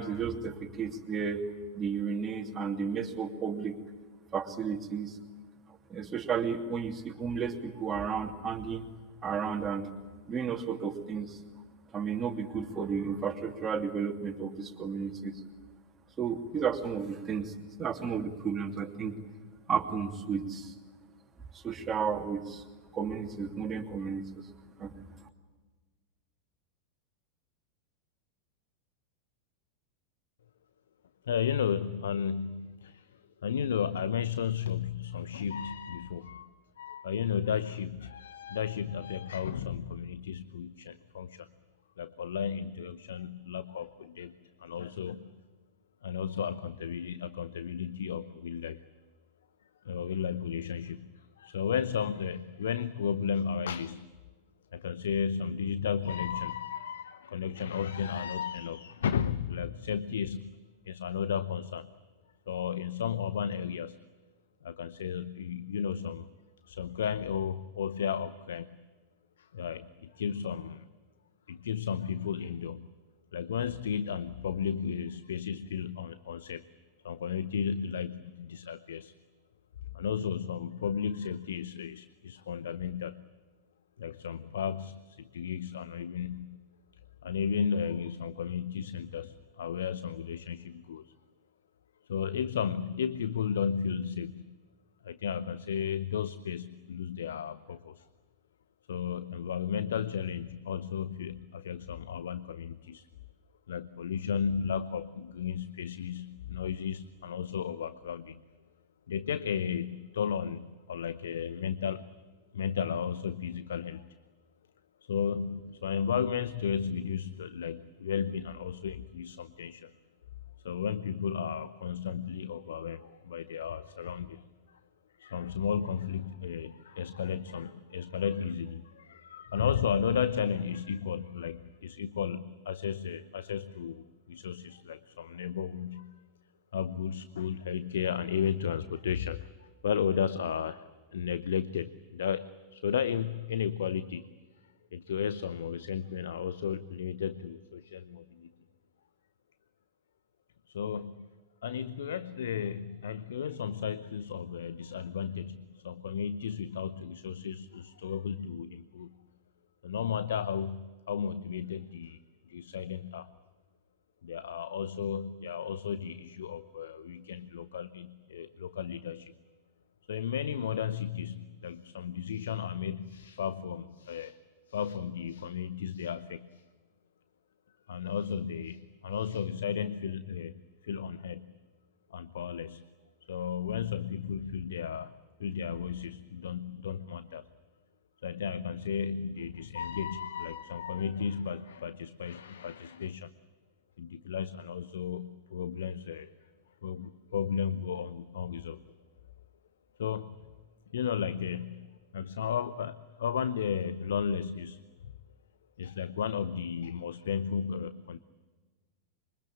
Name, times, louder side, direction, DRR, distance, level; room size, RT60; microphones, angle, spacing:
voice 1, 0.0-1.4 1.7-3.8 4.3-5.2 5.9-8.9 9.2-9.9 10.3-11.4 11.9-15.4 16.2-17.5 17.8-19.2 19.7-20.7 21.5-22.6 22.9-24.4 24.8-24.9, right 6 dB, 20° right, 4 dB, 2.8 m, -33 dB
voice 2, 31.2-36.5 36.8-41.5 42.0-45.4 46.0-48.8 49.8-54.1 54.7-60.6 60.9-61.9 62.5-64.0 64.6-66.3 66.6-68.9 69.4-70.9 71.5-73.0 73.3-76.7 77.0-79.1 79.9-83.2 84.0-86.6 87.2-91.1 92.1-94.6 95.0-98.1 98.9-103.1 103.7-108.4 109.1-112.1 112.5-114.1 115.0-119.9 120.6-124.8 125.2-136.2 136.7-140.8 141.1-144.3 144.9-148.5 150.7-151.3 151.6-159.1 159.8-162.2 162.5-163.3 164.2-169.3 170.1-174.4 174.7-176.6 177.9-181.5 182.1-182.9 183.3-187.5 188.2-193.3 194.0-196.3 196.8-198.9 200.0-200.5 200.9-205.1 205.8-208.2, left 8 dB, 65° left, 16 dB, 0.7 m, -34 dB
26.5 x 23.5 x 8.8 m, 1.3 s
figure-of-eight pair, 90°, 0 cm